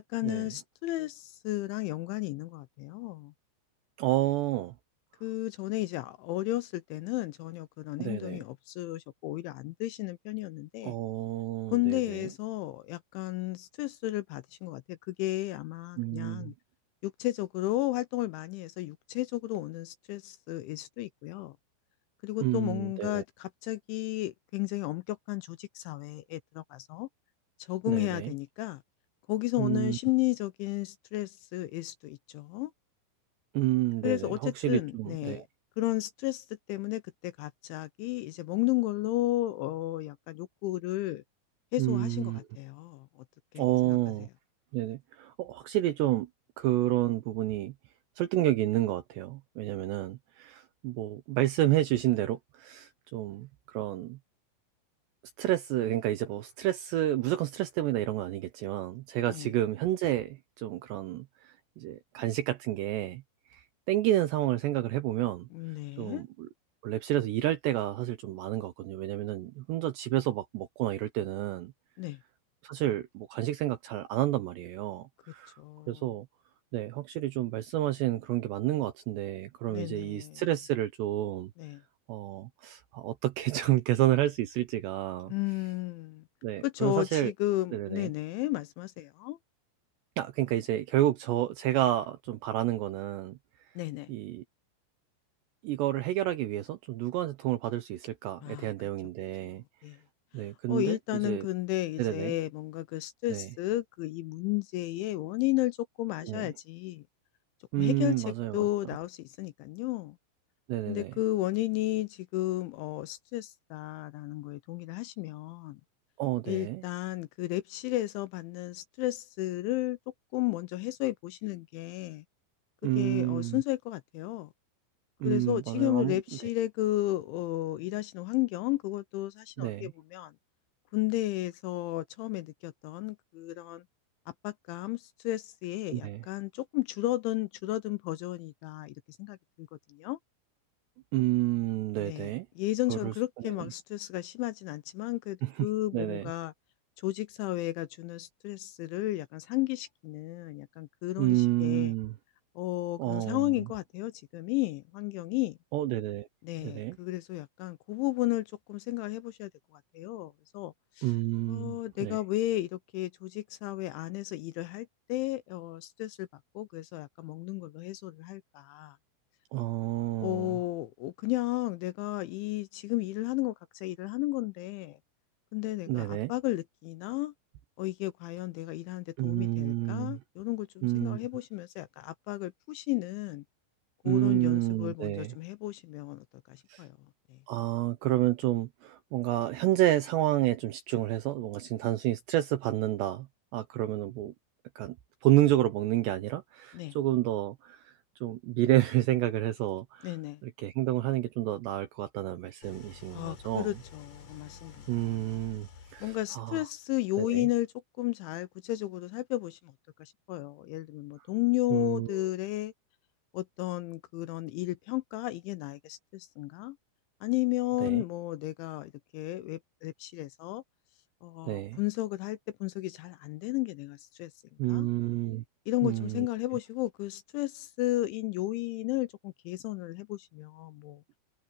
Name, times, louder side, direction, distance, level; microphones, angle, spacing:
voice 1, 0.0-3.3 5.2-11.0 11.7-16.5 17.0-21.6 22.2-27.1 27.6-28.8 29.3-32.7 34.0-35.4 35.8-41.2 41.7-43.1 43.5-44.0 59.3-59.5 65.5-66.2 72.0-72.2 75.6-76.0 79.7-80.4 81.6-81.8 85.3-86.2 86.6-89.4 93.8-94.1 98.4-98.7 99.4-99.5 99.8-100.0 100.4-107.0 107.8-110.2 110.9-115.8 116.5-120.0 120.3-122.2 123.0-124.5 125.2-130.3 130.9-133.8 134.4-140.2 142.0-142.3 142.6-146.5 147.0-151.9 152.6-155.6 156.4-159.5 159.9-161.1 161.5-166.3 166.6-169.0 170.2-175.0 175.5-177.3 177.8-183.4 184.0-186.9 187.3-187.4 196.7-197.0 200.0-200.4 203.1-205.3 206.0-209.7 210.0-212.7 213.3-216.8 217.2-220.6 221.2-224.3 224.7-224.9 225.7-231.0, left 17 dB, 80° left, 2.9 m, -33 dB
voice 2, 4.0-4.7 8.0-8.4 10.8-12.3 16.0-16.5 22.4-23.2 27.9-28.3 29.6-30.0 33.5-35.5 41.8-42.5 43.6-44.3 44.7-46.3 46.6-47.7 48.2-54.2 55.4-63.2 63.5-65.5 66.0-66.3 66.8-71.7 72.6-75.6 75.9-76.3 76.7-81.5 82.1-85.3 86.4-87.3 87.7-88.1 90.2-93.4 94.1-94.4 95.6-99.6 100.3-101.0 101.2-101.5 102.0-102.4 103.3-103.5 106.2-106.5 107.7-108.7 110.7-111.1 116.2-116.8 122.8-123.6 125.2-126.2 129.6-129.9 135.9-136.2 141.1-142.5 142.9-143.7 145.4-145.7 145.9-146.2 151.2-152.2 153.0-153.7 155.7-156.3 156.6-157.0 161.0-162.2 169.5-170.6 175.9-176.3 179.2-180.2 180.8-181.3 184.1-185.3 186.7-186.9 187.5-193.3 193.5-194.3 194.8-195.0 195.2-197.9 198.2-200.2 200.4-203.7 204.9-206.6 207.2-207.5 211.7-212.2 217.8-218.0 221.4-221.8 224.6-225.4 225.8-226.3, right 15 dB, 80° right, 2.6 m, -30 dB
Idling, 202.6-206.8, left 5 dB, 45° left, 4.5 m, -50 dB
omnidirectional pair, 5.9 m